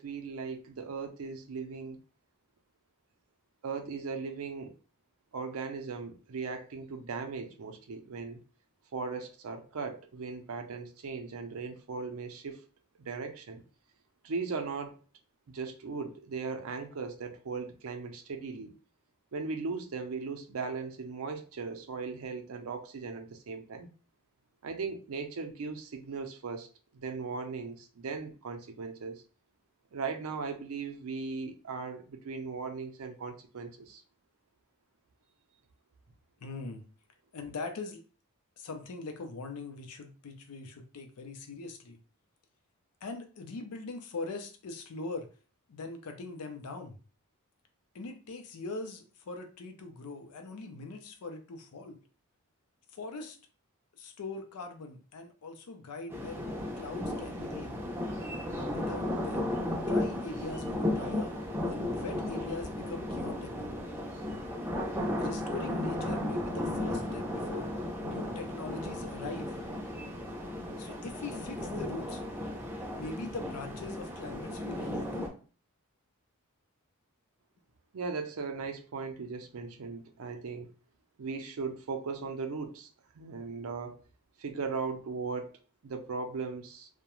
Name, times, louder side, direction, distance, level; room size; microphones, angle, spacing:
voice 1, 0.0-2.0 3.6-4.8 5.3-8.4 8.9-12.6 13.0-13.6 14.2-15.0 15.5-18.7 19.3-23.9 24.6-26.7 26.9-29.2 29.9-34.0 77.9-80.7 81.2-82.9 83.1-84.0 84.4-86.9, right 4 dB, 75° right, 0.5 m, -38 dB
voice 2, 36.4-36.8 37.3-38.0 38.6-42.0 43.0-45.3 45.7-47.0 47.9-52.0 52.9-53.4 53.9-56.4 56.8-57.8 58.7-61.3 61.7-63.5 65.2-69.6 70.8-72.2 72.7-75.3, left 3 dB, 90° left, 0.5 m, -42 dB
distant rumbling, 56.1-75.3, left 1 dB, 10° right, 0.4 m, -35 dB
2.3 x 2.1 x 2.9 m
head